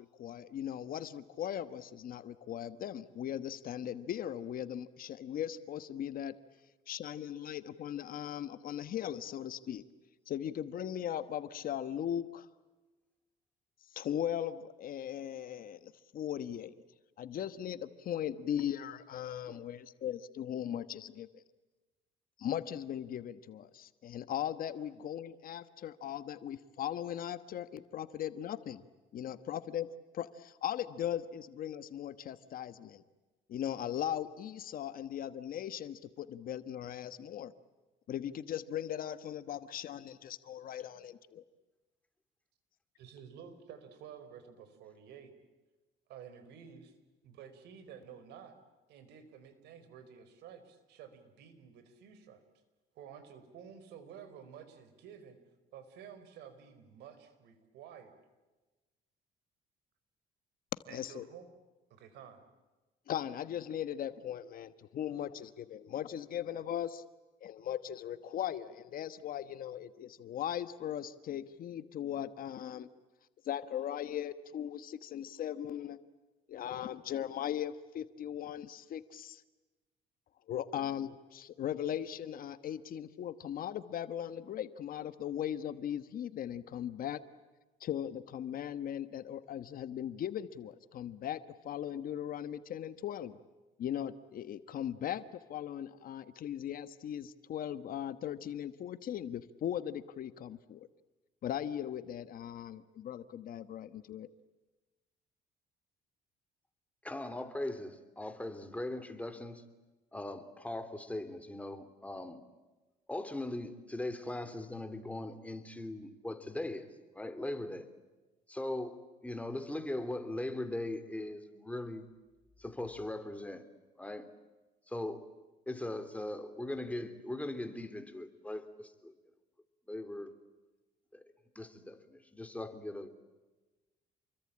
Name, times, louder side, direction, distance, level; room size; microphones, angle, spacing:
voice 1, 0.0-6.3 6.9-9.8 10.3-12.5 13.9-16.7 17.2-21.4 22.4-28.8 29.1-29.9 30.1-33.0 33.5-37.5 38.1-41.4 60.9-61.2 63.1-67.0 67.4-72.9 73.4-76.0 76.5-79.4 80.5-87.2 87.8-91.4 91.6-93.4 93.8-95.2 95.5-100.9 101.4-104.3, left 10 dB, 60° left, 1.3 m, -38 dB
voice 2, 43.0-45.3 46.1-46.9 47.2-48.6 48.9-52.4 52.9-55.4 55.7-58.2 60.9-61.5 61.9-62.4, right 8 dB, 80° right, 4.9 m, -52 dB
voice 3, 107.0-109.6 110.1-112.4 113.1-116.9 117.1-117.9 118.5-122.0 122.6-123.7 124.0-124.3 124.9-125.2 125.7-129.1 129.9-130.4 131.1-131.2 131.5-133.1, left 1 dB, 10° left, 3.1 m, -40 dB
29.0 x 23.0 x 8.8 m
cardioid pair, 110°, 17 cm